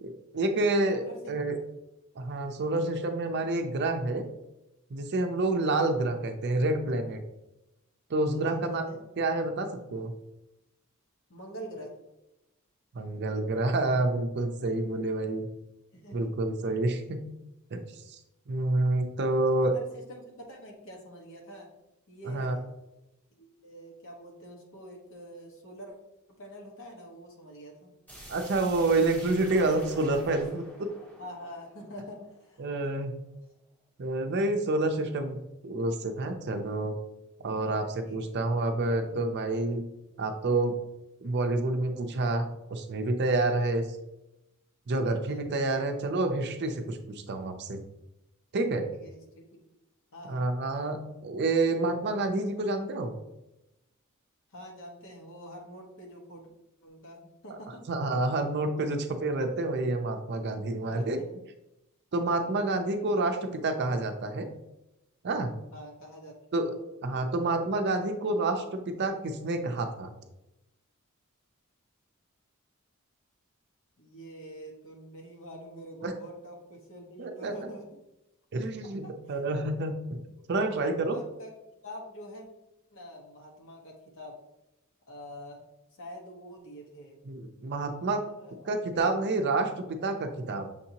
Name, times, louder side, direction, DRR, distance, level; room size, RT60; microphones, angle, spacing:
voice 1, 0.0-1.6 2.2-4.2 4.9-7.2 8.1-8.9 9.2-10.1 12.9-15.5 16.1-17.2 17.7-17.8 18.1-18.2 18.5-19.7 22.2-22.6 28.3-30.9 32.6-33.1 34.0-35.4 35.6-36.9 37.4-39.8 40.2-40.7 41.2-43.8 44.9-47.8 48.5-48.8 50.3-53.1 57.9-61.2 62.1-63.4 63.6-64.5 65.2-65.5 66.5-66.8 67.0-70.1 76.0-76.1 77.2-77.5 78.5-80.2 80.5-81.2 87.3-88.2 88.7-90.7, right 2 dB, 50° right, 6 dB, 0.5 m, -28 dB
voice 2, 0.9-1.4 8.3-9.0 11.3-11.9 15.9-16.4 19.6-21.7 22.1-22.6 23.4-25.9 26.3-27.9 31.2-32.7 37.6-39.2 45.0-45.5 49.0-49.6 50.1-50.4 54.5-56.4 56.8-57.8 60.8-61.3 63.2-63.5 65.7-66.3 74.0-78.0 79.0-79.5 80.5-81.5 81.8-82.5 82.9-84.4 85.1-85.6 86.0-87.2 88.3-89.1, equal, 65° left, 1 dB, 1.1 m, -46 dB
sound 1, 28.1-32.8, right 1 dB, 10° left, 0.9 m, -48 dB
6.4 x 2.8 x 2.8 m, 0.92 s
head